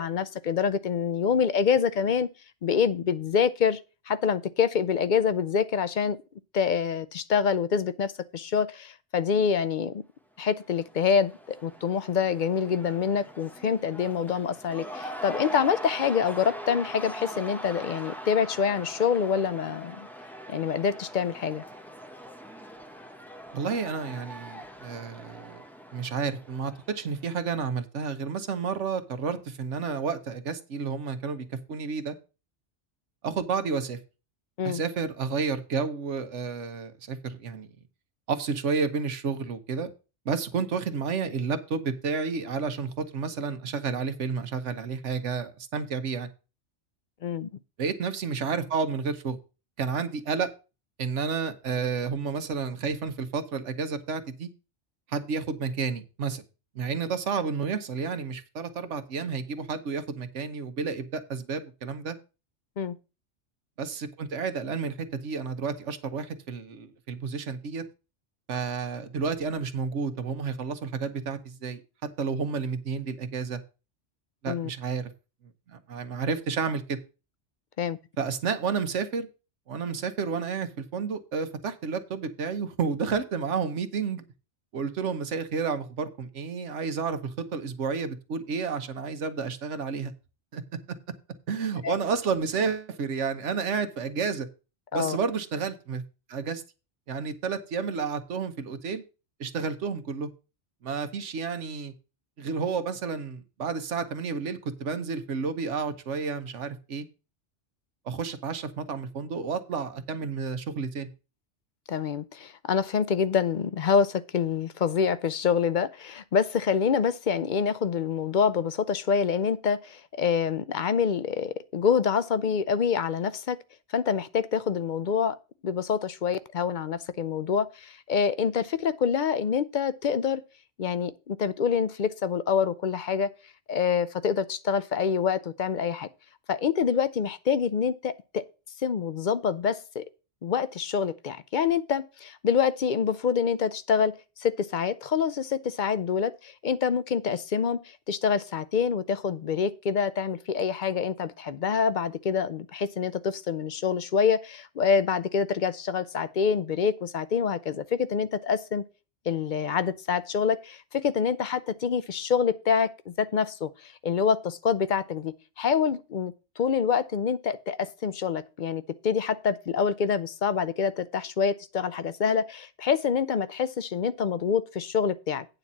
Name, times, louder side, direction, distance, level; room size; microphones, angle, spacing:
voice 1, 0.0-2.3 2.6-3.8 4.1-6.2 6.5-10.0 10.4-20.1 20.5-21.6 34.6-34.8 47.2-47.5 62.8-63.0 74.5-74.7 77.8-78.0 91.8-91.9 94.9-95.2 111.9-123.6 123.9-125.4 125.6-130.4 130.8-133.3 133.7-136.1 136.5-138.4 138.8-140.0 140.4-158.8 159.3-175.5, left 7 dB, 55° left, 0.6 m, -26 dB
Cheering / Crowd, 10.5-27.3, equal, ahead, 0.9 m, -42 dB
voice 2, 23.5-25.6 25.9-32.1 33.2-34.0 34.6-37.7 38.3-39.9 40.2-46.3 47.8-49.4 49.8-50.5 51.0-54.5 55.1-56.4 56.7-62.2 63.8-67.9 68.5-71.8 72.2-73.6 74.4-75.1 75.7-77.0 78.2-79.3 79.7-84.2 84.7-90.1 90.5-90.6 91.5-94.5 94.9-96.0 96.3-96.6 97.1-99.0 99.4-100.3 100.8-101.9 102.4-107.1 108.0-111.1, right 5 dB, 85° right, 1.3 m, -31 dB
9.1 x 4.1 x 7.3 m
omnidirectional pair, 1.2 m